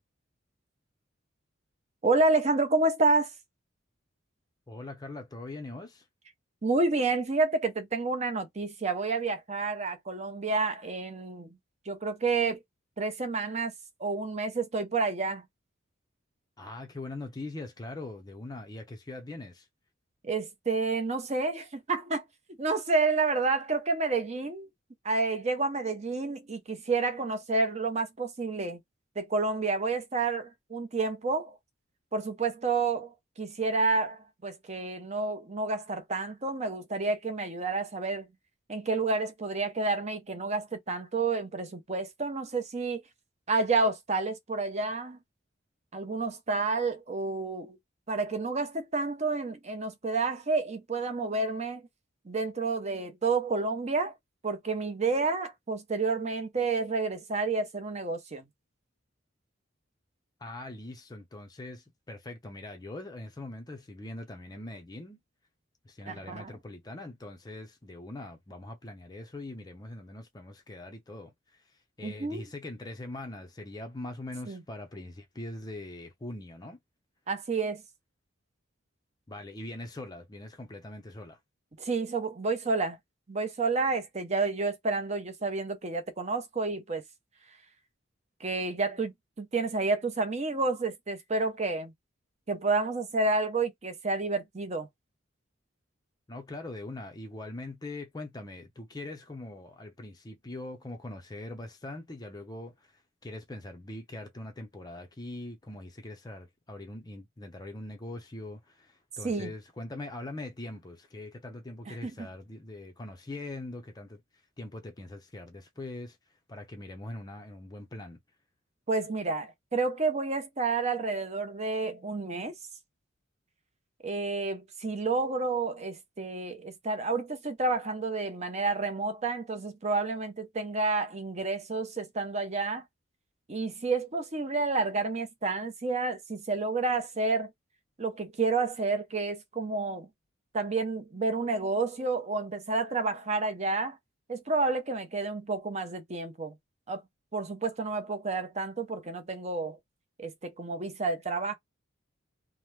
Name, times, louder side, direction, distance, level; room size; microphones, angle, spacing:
voice 1, 2.0-3.3 6.6-11.6 11.9-12.6 13.0-13.7 14.0-15.4 20.2-22.2 22.6-24.7 25.0-28.8 29.2-31.6 32.1-38.3 38.7-43.0 43.5-45.2 45.9-47.8 48.1-51.8 52.3-54.1 54.4-58.5 66.1-66.5 72.0-72.4 74.5-74.6 77.3-77.8 81.8-83.0 83.3-87.0 88.4-91.9 92.5-94.9 109.2-109.5 111.9-112.1 118.9-122.5 124.0-132.8 133.5-137.5 138.0-140.1 140.5-144.0 144.3-146.5 146.9-147.0 147.3-149.8 150.2-151.5, right 3 dB, 35° right, 0.7 m, -29 dB
voice 2, 4.7-6.1 16.6-19.7 60.4-65.2 65.8-76.8 79.3-81.4 96.3-118.2, left 2 dB, 20° left, 0.5 m, -42 dB
2.9 x 2.1 x 3.3 m
head